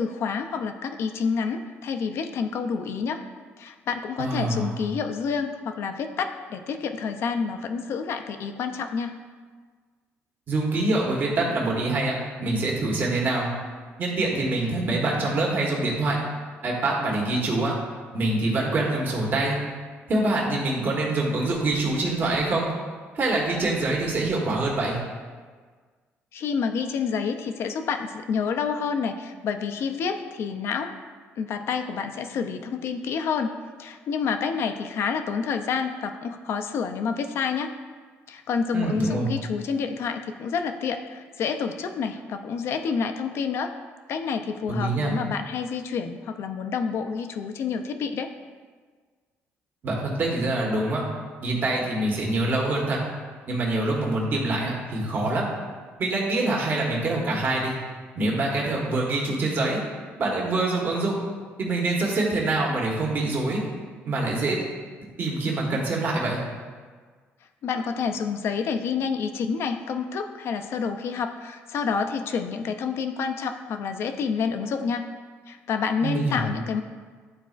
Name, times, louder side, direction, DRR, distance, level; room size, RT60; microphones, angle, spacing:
voice 1, 0.0-3.3 3.6-9.1 26.3-31.0 31.4-33.5 33.8-37.7 38.3-43.7 44.1-48.3 67.6-75.1 75.5-76.8, left 6 dB, 60° left, 7 dB, 0.5 m, -28 dB
voice 2, 4.2-4.7 10.5-12.1 12.4-13.5 14.0-16.2 16.6-17.7 18.1-19.6 20.1-22.7 23.1-25.0 38.7-39.3 44.7-45.2 49.8-51.0 51.4-53.0 53.5-55.5 56.0-57.8 58.1-59.8 60.2-61.2 61.6-63.6 64.0-64.6 65.2-66.4 76.0-76.4, right 2 dB, 45° right, -3 dB, 1.4 m, -25 dB
10.5 x 4.1 x 2.5 m, 1.5 s
cardioid pair, 125°, 5 cm